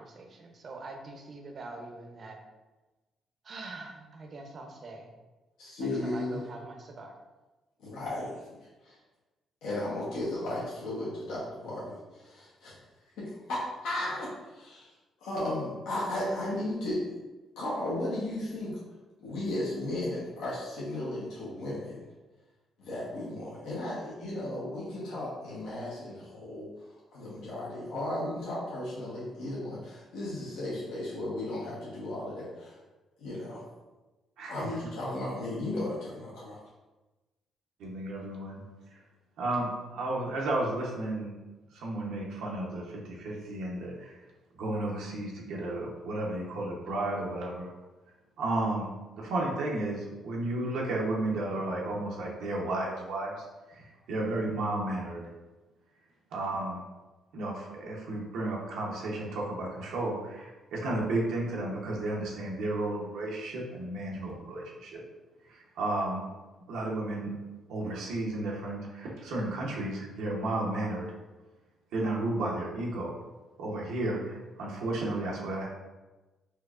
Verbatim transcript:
conversation. So I do see the value in that. I guess I'll stay until I go have my cigar. Right. And I'm going to get the lights fluid to Doctor Barbie. um, I, I, I need to, Carl, what do you think we as men are signaling to women that we want? And I, you know, we can talk in mass and whole, the majority, or we can talk personally, either one. This is a safe space where we don't have to do all of that. You know, I'm just talking about me. You know what I'm talking about, Carl. You think everyone? Um, I was, as I was listening, someone made fun of the fifty fifty and the going overseas to get a, whatever you call it, bride or whatever. Um, the funny thing is, when you look at women that are like almost like their wives' wives, they're very mild-mannered. Um, you know, if, if we bring up a conversation, talk about control, it's not a big thing to them because they understand their role in the relationship and the man's role in the relationship. Um, a lot of women overseas in different certain countries, they're mild-mannered. They're not ruled by their ego. Over here, unfortunately, that's what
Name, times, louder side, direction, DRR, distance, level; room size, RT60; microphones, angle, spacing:
voice 1, 0.0-2.4 3.5-5.1 5.8-7.1, right 2 dB, 50° right, 3 dB, 0.6 m, -44 dB
voice 2, 5.6-6.4 7.8-8.5 8.8-9.0 9.6-12.7 13.2-14.9 15.2-17.1 17.6-18.7 19.2-22.0 22.8-26.7 27.1-32.8 33.2-33.6 34.5-36.6, left 1 dB, 90° left, -8 dB, 0.9 m, -35 dB
voice 3, 37.8-38.6 39.4-41.3 41.7-44.1 44.6-47.7 48.4-53.3 54.1-55.2 56.3-56.8 57.3-65.0 65.5-66.3 66.7-67.3 67.7-71.1 71.9-73.1 73.6-75.7, right 2 dB, 85° right, -3 dB, 0.7 m, -33 dB
4.5 x 2.4 x 2.4 m, 1.1 s
cardioid pair, 90°, 0 cm